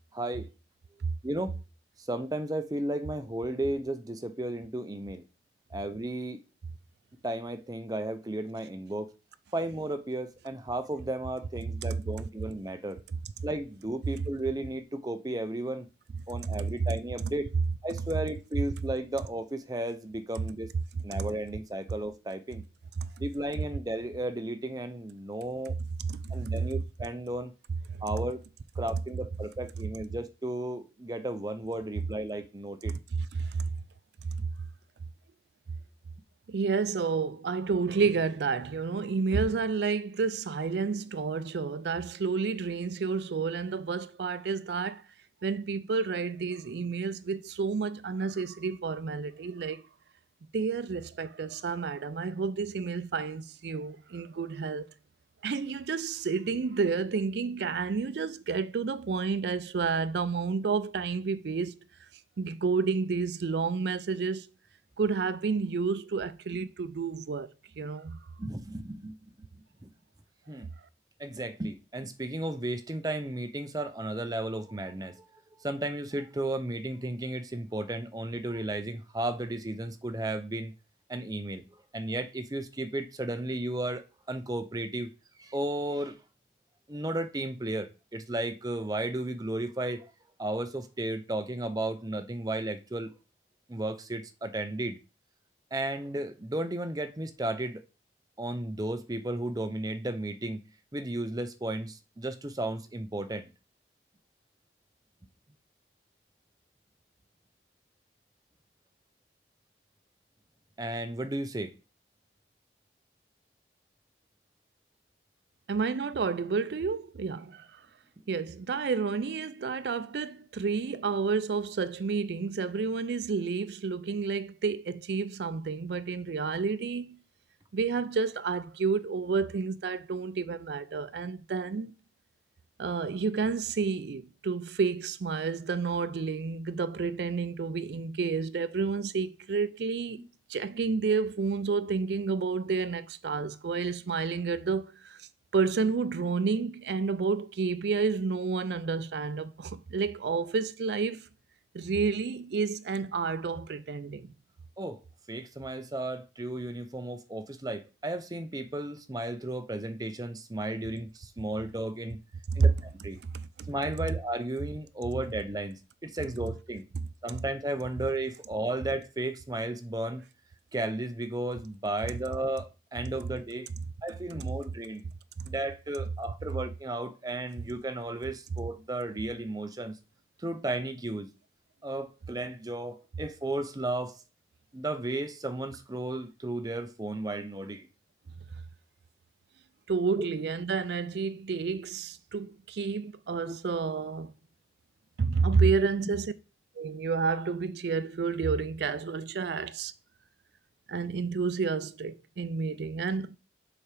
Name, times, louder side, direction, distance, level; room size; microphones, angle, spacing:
voice 1, 0.1-0.5 1.2-1.6 2.0-5.2 5.7-6.4 7.2-9.1 9.5-13.0 13.4-15.9 16.3-17.5 17.8-20.7 21.0-22.6 23.2-25.7 26.3-27.5 28.0-28.4 28.8-33.0 66.5-66.7 68.4-69.1 70.5-70.7 71.2-75.2 75.6-80.7 81.1-81.6 81.9-85.1 85.4-86.2 86.9-90.1 90.4-93.1 93.7-95.0 95.7-97.8 98.4-100.7 100.9-103.5 110.8-111.7 154.8-155.0 155.3-162.2 162.6-163.2 163.7-166.8 167.2-170.2 170.7-173.7 174.0-175.0 175.5-180.0 180.4-181.3 181.8-184.2 184.7-187.9 190.2-190.4 193.4-193.5 195.3-196.1, right 1 dB, 20° right, 0.6 m, -34 dB
voice 2, 26.0-26.5 32.9-33.0 33.3-33.6 36.5-45.0 45.4-49.8 50.5-54.9 55.4-61.8 62.4-64.4 65.0-68.2 115.7-117.7 118.3-127.2 127.7-131.9 132.8-140.2 140.5-145.2 145.5-151.3 151.7-154.3 162.6-162.7 189.9-194.3 195.2-196.3 196.8-199.9 200.9-203.4, right 5 dB, 75° right, 0.4 m, -30 dB
7.0 x 4.8 x 3.4 m
head